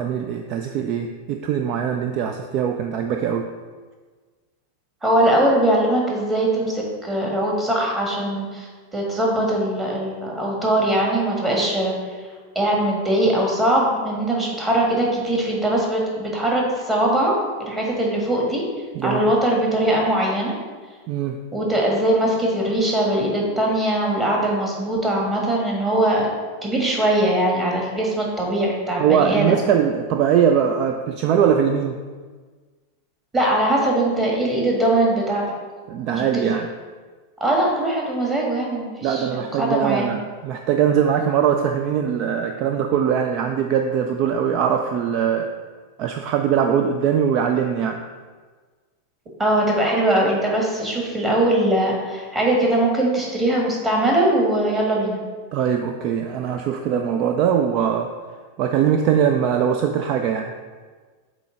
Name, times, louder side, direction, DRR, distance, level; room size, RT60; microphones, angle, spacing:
voice 1, 0.0-3.5 18.9-19.2 21.1-21.4 29.0-32.0 35.9-36.7 39.0-45.5 46.0-48.0 55.5-58.1 58.6-60.5, right 8 dB, 40° right, 6 dB, 0.3 m, -21 dB
voice 2, 5.0-8.7 8.9-11.9 12.5-17.3 17.6-18.6 19.0-20.5 21.5-26.3 26.6-29.6 33.3-35.4 36.1-36.4 37.4-40.1 49.4-55.2, right 1 dB, 15° right, -2 dB, 1.6 m, -21 dB
7.6 x 3.1 x 4.8 m, 1.5 s
figure-of-eight pair, 90°, 0 cm